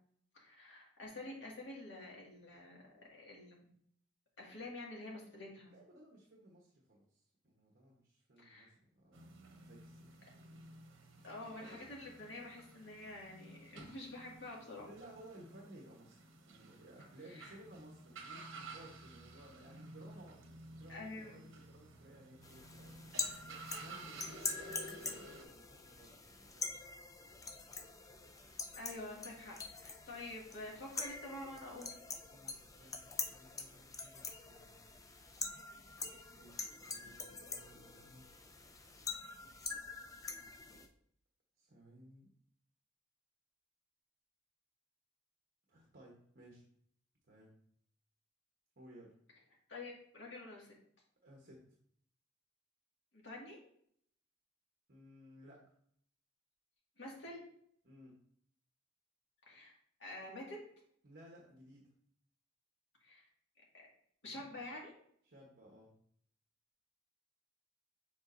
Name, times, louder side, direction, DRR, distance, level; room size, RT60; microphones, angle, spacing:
voice 1, 0.3-3.6 4.4-5.7 8.4-8.7 11.2-14.9 17.3-17.6 20.9-21.4 28.8-32.0 49.7-50.7 53.1-53.6 57.0-57.4 59.5-59.7 60.0-60.6 63.0-63.3 63.7-63.9 64.2-64.9, left 2 dB, 70° left, -3 dB, 2.0 m, -48 dB
voice 2, 5.7-10.2 14.8-20.4 20.7-26.8 30.0-30.1 32.3-34.9 36.3-38.2 41.6-42.3 45.7-46.6 47.3-47.5 48.8-49.1 51.2-51.7 54.9-55.6 57.8-58.2 61.0-61.9 65.3-65.9, right 1 dB, 55° right, -1 dB, 1.1 m, -59 dB
sound 1, 9.1-25.5, right 2 dB, 85° right, 0.9 m, -53 dB
sound 2, 22.4-40.9, left 4 dB, 20° left, 0.5 m, -45 dB
7.3 x 5.0 x 2.6 m, 0.66 s
head